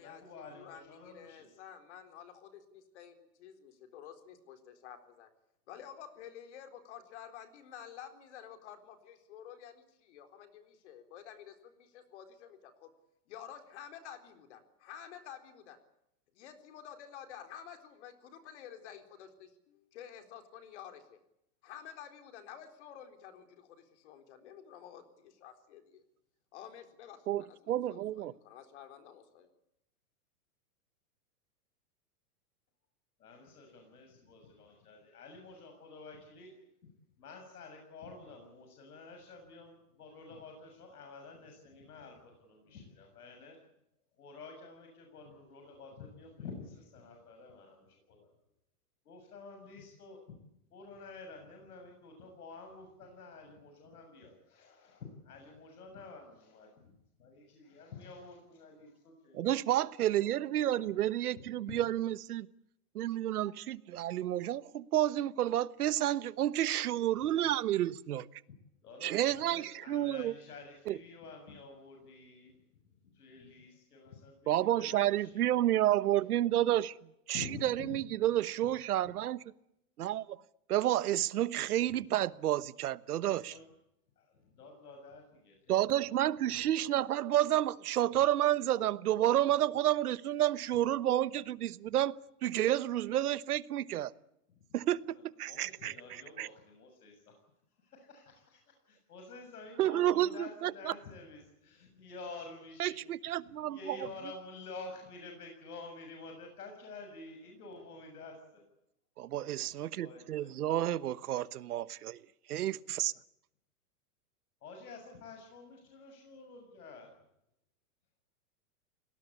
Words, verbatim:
من حالا خودش نیست این چیز میشه، درست نیست پشتش حرف بزن. ولی آقا پلیر با کارت شهروندی ملق میزنه با کارت مافیا شورول، یعنی چی؟ آقا مگه میشه؟ باید امیرسنوک میشه بازیشو میکرد. خب یاراش همه قوی بودن، همه قوی بودن، یه تیمو داده لادر، همشون. من کدوم پلیر ضعیفو داشتش که احساس کنی یارشه؟ همه قوی بودن، نباید شورول میکرد اونجوری خودشو شو میکرد. نمیدونم آقا دیگه شخصیه دیگه. آقا مرسی، ببخشید من از خودم از شهروندام عذرخواهی میکنم. نمی‌سه جان مرسی بازی ران کردی. علی موجان خدا وکیلی من سر کار بودم، حوصله نداشتم بیام با رول قاطعشون عملا نصف نیمه حرفاتون رو میشیدم، یعنی خوراکمه که با رول قاطع بیام تو این سه نفره من همیشه خودم گفتم هم لیست رو برو نهیدن، نمیدونم این دوتا با هم گفتن نه علی موجان هم بیاد. علی موجان نبرم اومد و یکی دیگه هم میام بودون علی تو داشت باید پلیر بیاری، بری یکی رو بیاری مثل نمیدونم چی. علی موجان خوب بازی میکنه، باید بسنجه. اون که شورول امیرسنوک چقدر شورول شریفی رو هم میآوردی توی لیست که مثلا بابا شریفی رو میآوردیم داداش. چی داری میگی داداش؟ شو شهروند شد. نه بابا اسنوک خیلی بد بازی کرد داداش. داداش من تو شیش نفر بازم شاتا رو من زدم، دوباره اومدم خودم رو رسوندم شورول، با اون که تو لیست بودم تو کیاس روزبه داشت فکر میکرد. فکر میکرد من یه یارمون لاخ میره به گاه میری، ما دقت کردی این دومی دسته. بابا اسنوک افتضاحه با کارت مافیایی، حیف اصلا. حاجی اصلا پشمام چرا شورول کرد؟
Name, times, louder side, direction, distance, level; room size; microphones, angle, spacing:
voice 1, 0.0-1.4 33.2-36.9 37.2-43.6 44.2-48.3 49.1-50.4 50.7-56.9 57.2-59.4 60.2-60.3 60.6-60.9 61.2-61.8 68.8-72.6 73.1-76.4 77.3-77.8 83.2-83.6 84.2-86.0 95.1-97.3 97.8-108.6 110.0-110.7 114.6-117.1, left 3 dB, 90° left, 6.9 m, -50 dB
voice 2, 1.1-2.3 2.7-3.1 3.4-3.5 3.9-5.3 5.7-12.9 13.3-15.8 16.3-21.2 21.6-26.0 26.5-29.5, left 9 dB, 50° left, 4.1 m, -50 dB
voice 3, 27.3-28.3 59.3-62.5 62.9-68.3 69.0-70.3 70.9-71.0 74.5-77.0 77.3-79.4 80.0-80.3 80.7-83.5 85.7-92.1 92.4-94.1 94.7-95.0 95.4-96.5 99.8-100.9 102.8-104.0 109.2-112.2 112.5-113.1, right 12 dB, 80° right, 1.2 m, -30 dB
30.0 x 19.0 x 8.4 m
supercardioid pair, 170°, 44 cm